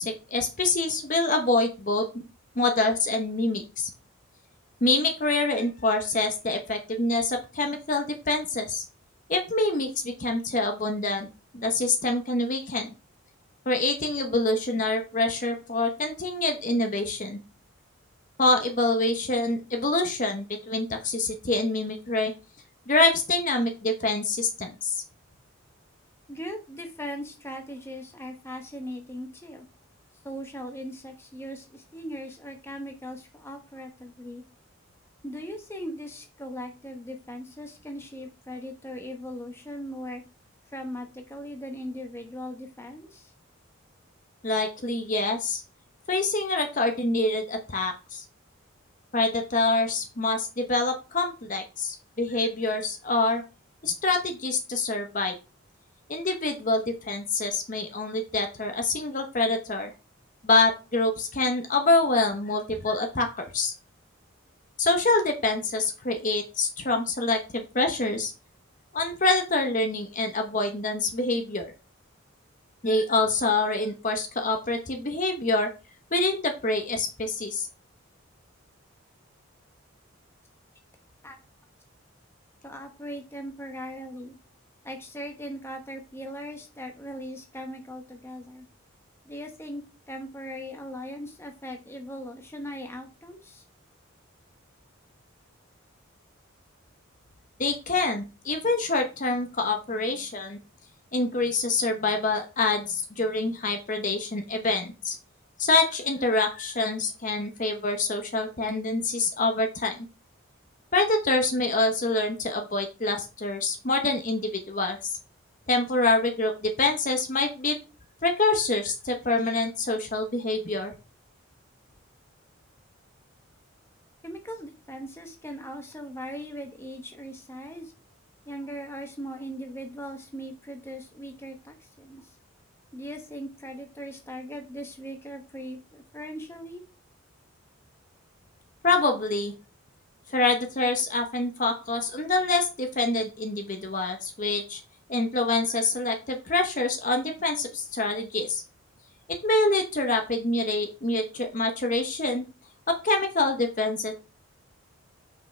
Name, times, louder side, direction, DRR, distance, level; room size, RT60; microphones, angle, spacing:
voice 1, 0.0-2.0 2.6-3.9 4.8-8.8 9.3-11.3 11.5-12.9 13.7-17.4 18.4-22.3 22.9-25.0 44.4-45.6 46.1-48.2 49.1-53.4 53.8-55.3 56.1-59.9 60.4-63.7 64.8-68.3 68.9-71.7 72.8-75.7 76.1-77.7 97.6-100.6 101.1-105.2 105.6-110.1 110.9-115.1 115.7-117.8 118.2-120.9 138.8-139.5 140.3-144.8 145.1-148.6 149.4-152.4 152.9-154.1, left 2 dB, 40° left, 5 dB, 0.9 m, -26 dB
voice 2, 26.3-29.7 30.2-34.4 35.2-40.2 40.7-43.3 81.2-81.4 82.6-84.3 84.8-88.7 89.2-93.6 124.2-127.9 128.4-132.4 132.9-136.8, equal, 10° left, 4 dB, 1.0 m, -39 dB
5.9 x 5.3 x 4.4 m, 0.30 s
head